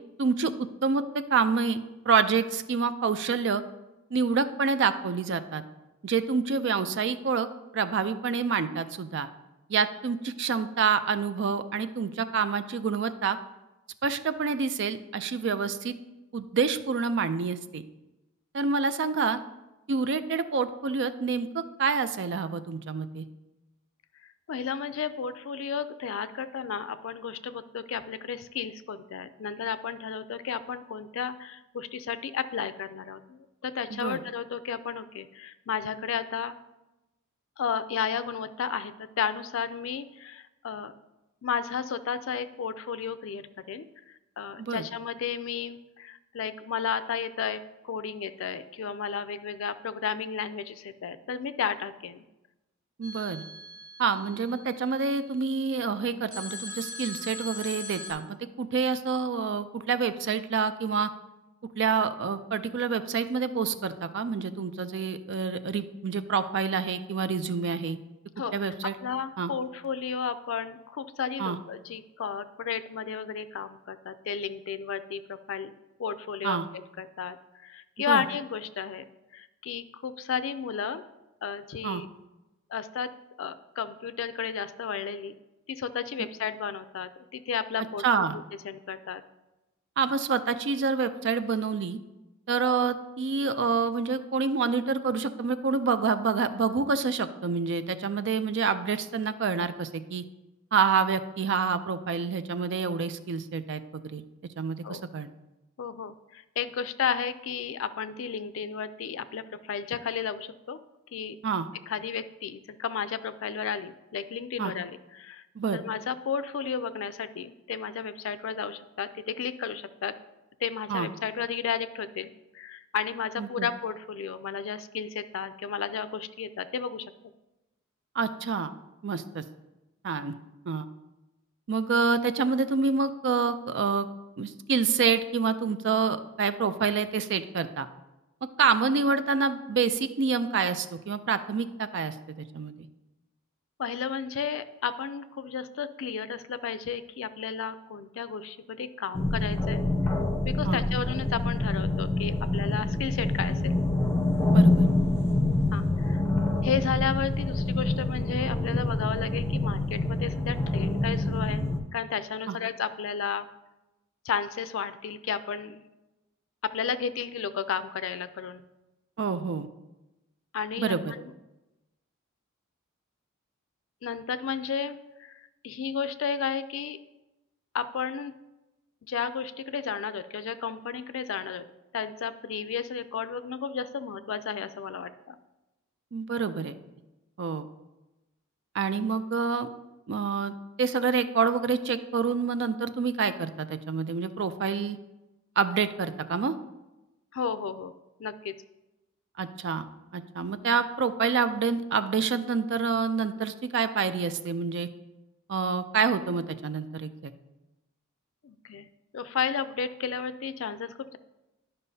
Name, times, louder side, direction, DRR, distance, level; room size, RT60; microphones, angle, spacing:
voice 1, 0.2-0.5 0.8-1.0 1.3-3.6 4.1-5.6 6.0-7.5 7.7-9.3 9.7-13.4 14.0-15.9 16.3-17.8 18.5-19.4 19.9-23.3 33.9-34.2 44.6-44.8 53.0-53.4 54.0-61.1 61.8-68.0 68.5-68.9 69.4-69.5 71.4-71.6 76.4-76.7 78.1-78.2 81.8-82.0 88.0-88.4 90.0-92.0 92.5-100.2 100.7-104.2 104.6-105.3 111.4-111.7 114.6-114.7 115.6-115.8 120.9-121.1 123.4-123.7 128.2-128.7 129.0-129.4 130.0-130.3 130.7-130.9 131.7-134.1 134.4-137.9 138.6-142.9 150.6-150.8 154.5-154.9 162.5-162.6 169.2-169.7 170.8-171.1 186.1-186.8 187.4-187.7 188.7-189.7 190.1-190.5 190.8-195.0 195.6-196.5 199.4-199.8 200.1-204.9 205.5-207.3, right 5 dB, 60° right, 12 dB, 0.4 m, -27 dB
voice 2, 24.2-36.6 37.6-40.9 41.4-43.9 44.4-52.2 68.4-68.7 69.0-75.7 76.0-76.6 77.0-77.4 77.6-79.1 79.3-81.0 81.4-82.1 82.7-83.1 83.4-85.3 85.7-88.3 88.6-89.2 104.8-105.0 105.8-110.8 111.1-111.4 111.9-115.4 115.7-120.1 120.6-127.1 143.8-150.1 150.4-153.8 155.7-156.2 156.6-161.6 161.9-163.5 164.3-165.8 166.6-168.6 170.5-171.2 174.0-177.0 177.7-178.3 179.1-181.6 181.9-185.4 197.3-197.9 198.2-198.5 208.4-208.9 209.1-211.2, left 7 dB, 70° left, 14 dB, 0.4 m, -33 dB
sound 1, 53.0-55.3 56.3-58.1, left 2 dB, 85° right, 2.3 m, -41 dB
sound 2, 149.1-161.8, left 2 dB, 10° left, 0.6 m, -26 dB
11.5 x 5.4 x 2.7 m, 0.99 s
head